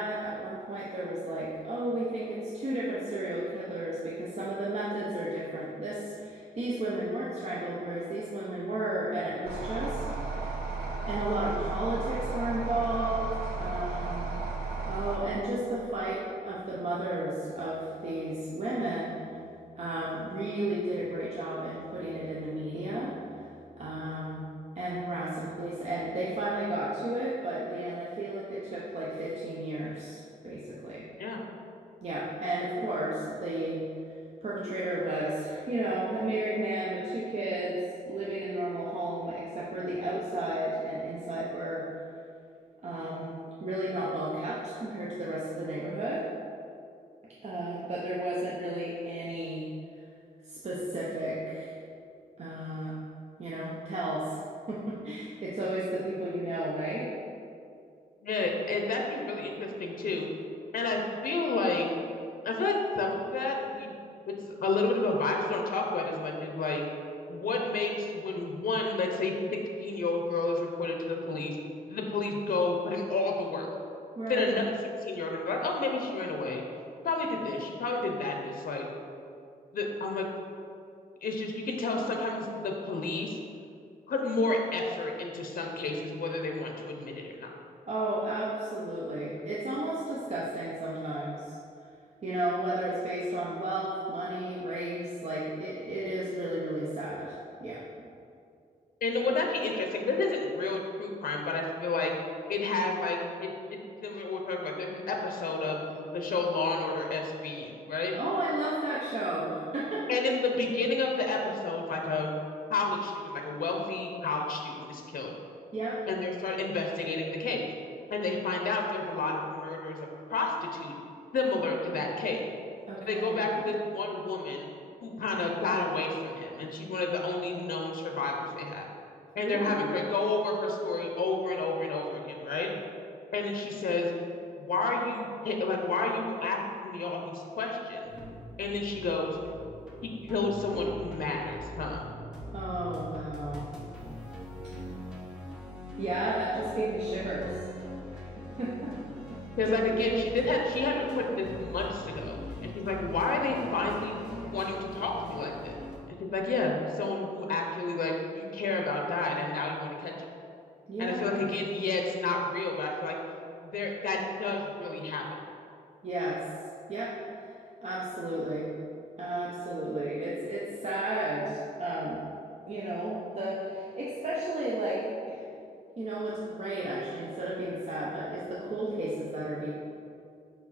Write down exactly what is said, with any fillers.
At one point, there was like, "Oh, we think it's two different serial killers because some of the methods are different. This these women weren't strangled, whereas these women were," and it was just and a lot of politics were involved. Um, oh, and just the fight of the mothers of these women um, really did a great job in putting it in the media um, and harassing police. And they finally got to it, but man, I feel like it took like fifteen years, basically. Yeah. Yeah, and of course, the perpetrator was, you know, a married man with two kids living in a normal home, except for the outside and inside were um, really not well kept compared to the rest of the neighborhood. Uh, but there wasn't really any specific, uh, you know, tells. It's always the people you know, right? Yeah, and that's been really interesting too. And I feel like I feel like some of that we it's a little bit of a bias we don't talk about as much as like what makes when one, let's say sixteen year old girl is reported to the police, the police go put in all the work. Then Right. another sixteen year old is like, oh, maybe she ran away. Probably did this, she probably did that. And it's like the I'm like it's just you can tell sometimes the police put more effort into some cases, whether they want to admit it or not. Oh, absolutely. It's almost disgusting sometimes. You know, whether it's based on wealth, money, race, like it, it is really, really sad. Yeah. And what's actually interesting, this isn't real true crime, but I feel like it has like it, it's similar to what we're talking about. There's an episode of the show Law and Order S V U, right? Oh, I love that show. And in the beginning of the episode, like a college student, like a wealthy college student is killed. Yeah. And they start investigating the case. And they find out there's a lot of murders of prostitutes similar to that case. Okay. So they go back to this one woman who kind of got away from him, and she's one of the only known survivors they have. And they're having her go over her story over and over and over again, right? And then she says, "Why are you like? Why are you asking me all these questions?" And then she goes, "He killed someone who matters, huh?" Oh wow. Yeah, that just gave me shivers. Because like again, she did have she had reported this months ago, and she's like, "Why are they finally wanting to talk to me like this?" And she's like, "Yeah, someone who actually like you care about died, and now you want to catch it." Yeah. And I feel like again, yeah, it's not real, but I feel like there that does really happen. Yes. Yep. Absolutely. Absolutely. It's it's sad. Um, you know, the especially like you know what's great actually instead of being sad, but is the cold cases that are being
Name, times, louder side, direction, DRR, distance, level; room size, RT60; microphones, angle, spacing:
voice 1, 0.0-10.8 11.1-14.3 14.9-19.4 19.8-24.4 24.8-31.1 32.0-33.8 34.4-37.8 38.1-41.8 42.8-46.3 47.4-49.7 50.4-51.8 52.4-53.0 53.4-54.4 54.7-57.1 74.2-74.6 87.9-91.6 92.2-97.4 97.6-97.8 99.2-99.3 108.1-110.1 115.7-116.0 122.9-123.4 129.4-129.9 142.5-143.7 146.0-147.7 148.1-148.3 148.6-148.9 149.3-149.4 152.8-152.9 160.9-161.3 166.0-166.4 166.9-167.5 167.8-168.7 169.2-172.3 172.7-175.4 176.0-179.7, right 1 dB, 45° right, -5 dB, 0.7 m, -33 dB
sound 1, 9.4-15.2, right 3 dB, 90° right, 0.9 m, -34 dB
voice 2, 58.2-60.3 60.7-61.9 62.4-63.9 64.3-64.4 64.6-66.8 67.3-71.6 71.9-73.7 74.3-74.7 75.0-76.6 77.0-78.9 79.7-80.3 81.2-83.4 84.1-87.5 99.0-102.1 102.5-103.5 104.0-108.1 110.1-112.4 112.7-115.3 116.1-117.7 118.1-120.9 121.3-122.4 123.0-124.7 125.0-128.9 129.4-132.7 133.3-134.1 134.6-138.1 138.6-139.4 140.0-142.0 149.6-154.2 154.5-155.7 156.2-160.3 161.0-163.2 163.7-165.2, left 3 dB, 70° left, 2 dB, 0.6 m, -31 dB
sound 2, 138.0-156.0, left 1 dB, 5° right, 0.8 m, -42 dB
5.1 x 4.8 x 4.1 m, 2.4 s
wide cardioid pair, 175°, 15 cm